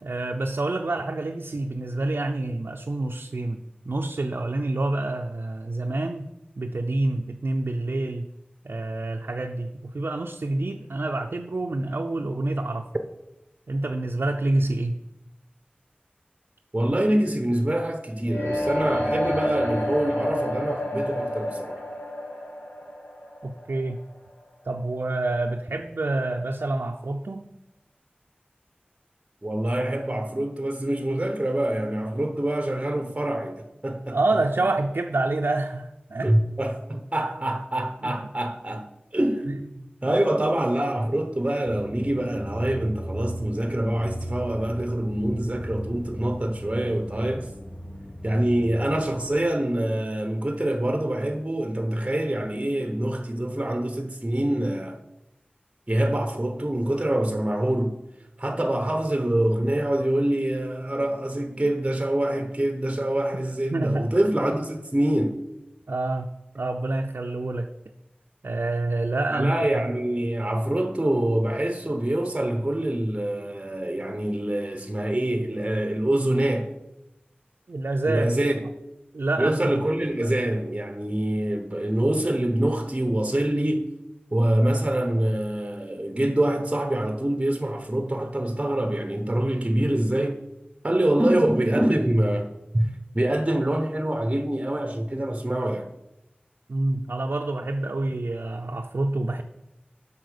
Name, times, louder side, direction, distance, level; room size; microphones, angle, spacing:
voice 1, 0.0-6.3 6.6-8.3 8.6-12.9 13.7-15.0 23.4-24.0 24.6-27.5 34.1-36.3 38.0-38.3 39.8-39.9 63.7-64.1 65.9-67.7 68.4-69.5 77.7-78.3 79.1-79.7 96.7-99.4, right 2 dB, 80° right, 0.5 m, -27 dB
voice 2, 16.7-21.8 29.4-34.2 36.2-38.8 39.1-39.5 40.0-47.5 48.2-55.0 55.9-58.0 58.4-65.4 69.3-76.7 78.1-78.6 79.4-83.9 84.3-90.4 90.8-92.9 93.1-95.9, right 1 dB, 30° right, 0.9 m, -25 dB
sound 1, 18.3-24.2, equal, 80° left, 1.8 m, -29 dB
sound 2, 41.6-49.3, right 1 dB, 35° left, 1.8 m, -37 dB
7.8 x 5.7 x 6.6 m
wide cardioid pair, 50°, 4 cm